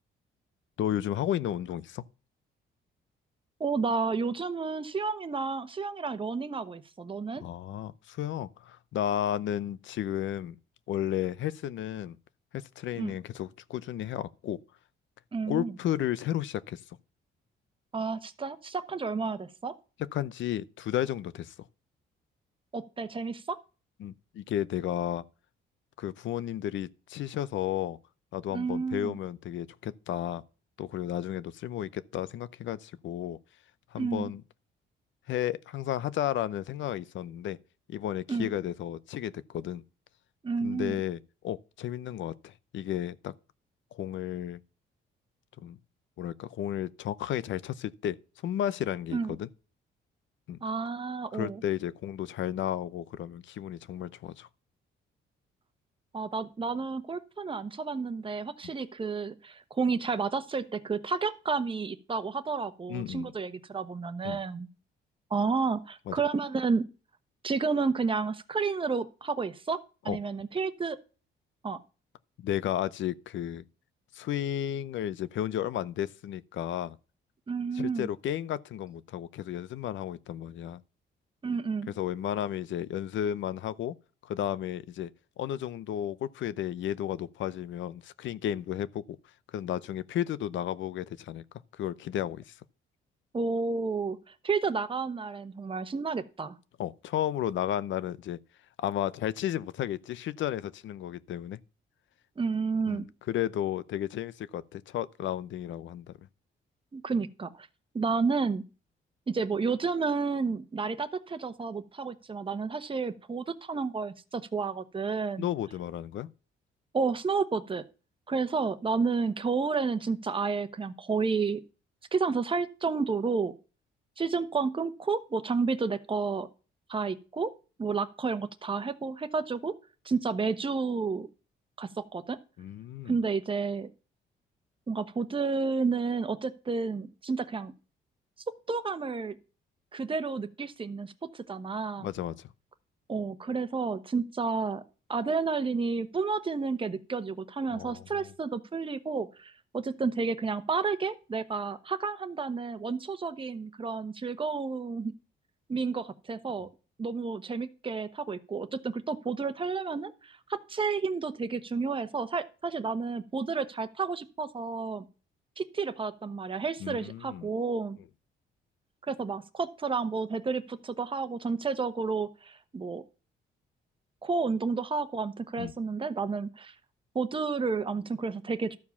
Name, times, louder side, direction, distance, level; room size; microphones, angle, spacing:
voice 1, 0.8-2.0 7.4-10.6 10.9-12.2 12.5-14.6 15.5-16.8 20.1-21.5 24.0-25.2 26.0-28.0 28.3-30.4 30.8-33.4 33.9-34.4 35.3-37.6 37.9-39.8 40.6-43.3 43.9-44.6 45.6-45.8 46.2-48.2 48.4-49.5 50.5-50.6 51.3-54.5 62.9-63.3 64.2-64.4 66.1-66.2 70.1-70.2 72.4-73.6 74.1-77.0 77.7-80.8 82.0-83.9 84.2-85.1 85.4-89.2 89.5-91.4 91.8-92.5 96.8-98.4 98.8-101.6 102.9-106.1 115.4-116.3 132.6-133.2 142.0-142.4 147.7-148.3 166.8-167.5 175.6-175.7, left 11 dB, 70° left, 0.7 m, -33 dB
voice 2, 3.6-7.4 13.0-13.1 15.3-15.7 17.9-19.7 22.7-23.6 28.5-29.2 34.0-34.3 38.3-38.5 40.4-41.0 49.1-49.3 50.6-51.6 56.1-64.7 65.3-66.8 67.4-69.8 70.0-71.0 71.6-71.8 77.5-78.1 81.4-81.9 93.3-96.5 102.4-103.1 106.9-107.7 107.9-108.6 109.3-115.5 116.9-117.8 118.3-121.6 122.1-123.5 124.2-126.5 126.9-127.5 127.8-129.7 130.0-131.3 131.8-132.4 133.1-133.9 134.9-137.7 138.7-139.4 139.9-142.1 143.1-144.8 145.1-155.1 155.7-156.7 157.0-165.0 165.6-168.0 169.1-173.0 174.2-176.7 177.1-178.8, right 4 dB, 25° right, 1.0 m, -31 dB
13.0 x 4.7 x 7.1 m
cardioid pair, 90°, 20 cm